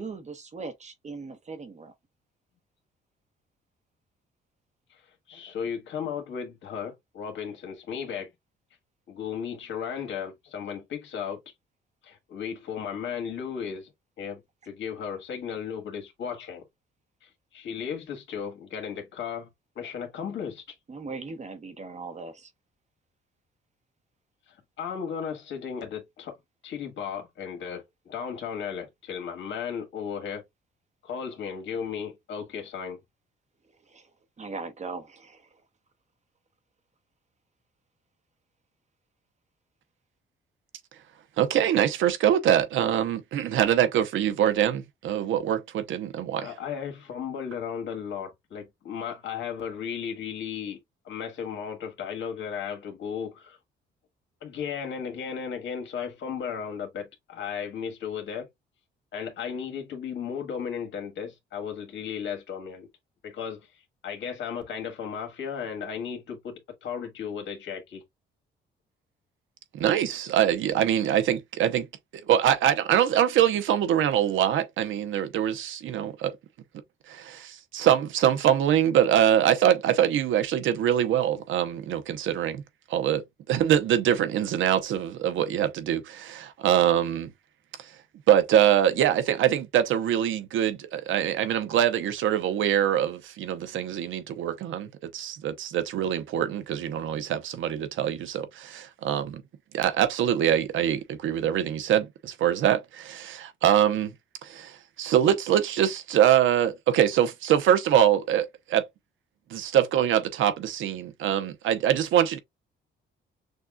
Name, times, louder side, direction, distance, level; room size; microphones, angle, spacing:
voice 1, 0.0-1.9 20.9-22.5 33.9-34.1 34.4-35.4, right 4 dB, 35° right, 1.0 m, -39 dB
voice 2, 5.3-8.3 9.1-11.4 12.0-13.9 14.2-16.6 17.2-19.5 19.7-20.6 24.8-26.4 26.6-30.4 31.0-33.0 46.3-50.8 51.0-53.6 54.4-58.5 59.1-62.9 63.2-63.7 64.0-68.0, left 7 dB, 70° left, 1.6 m, -35 dB
voice 3, 41.4-46.5 69.7-71.9 72.1-76.3 77.1-82.6 82.9-87.3 88.3-99.4 99.7-104.1 104.4-108.9 109.5-112.4, right 10 dB, 75° right, 0.8 m, -24 dB
6.4 x 2.4 x 2.3 m
cardioid pair, 90°, 20 cm